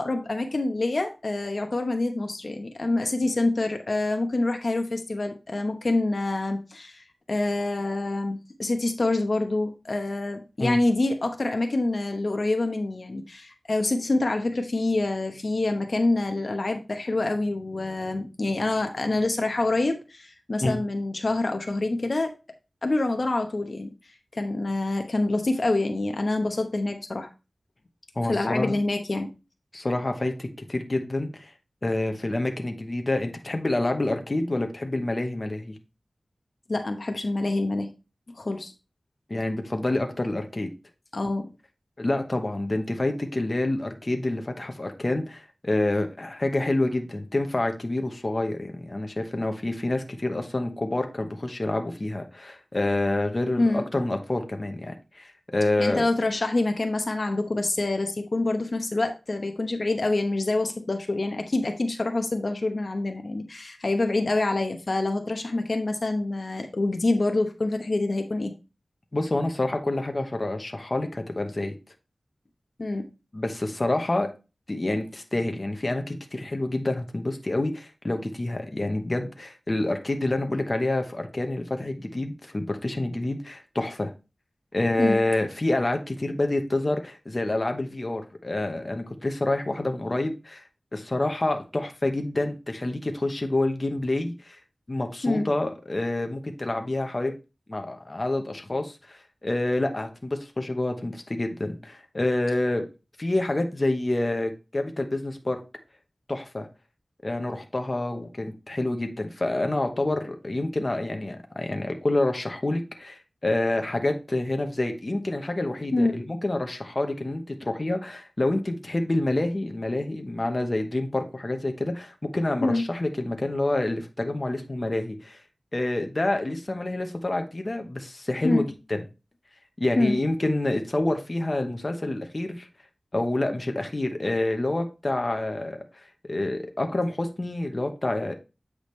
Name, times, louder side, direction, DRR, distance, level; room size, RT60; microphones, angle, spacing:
voice 1, 0.0-22.3 22.8-23.9 24.3-27.3 28.3-29.3 36.7-37.9 38.3-38.7 41.1-41.5 53.6-53.8 55.8-68.5 72.8-73.1 85.0-85.2 95.2-95.5 115.9-116.2 122.6-122.8 128.4-128.7 130.0-130.2, left 2 dB, 60° left, 5 dB, 1.0 m, -26 dB
voice 2, 28.1-28.8 29.7-31.5 31.8-35.7 39.3-40.7 42.0-56.1 69.1-71.7 73.3-74.3 74.7-84.1 84.7-90.7 90.9-94.6 94.9-97.3 97.7-102.9 103.2-105.6 106.3-106.7 107.2-125.4 125.7-129.0 129.8-132.7 133.1-138.3, left 2 dB, 40° left, 5 dB, 1.0 m, -28 dB
8.4 x 5.0 x 3.2 m, 0.29 s
wide cardioid pair, 65°, 0 cm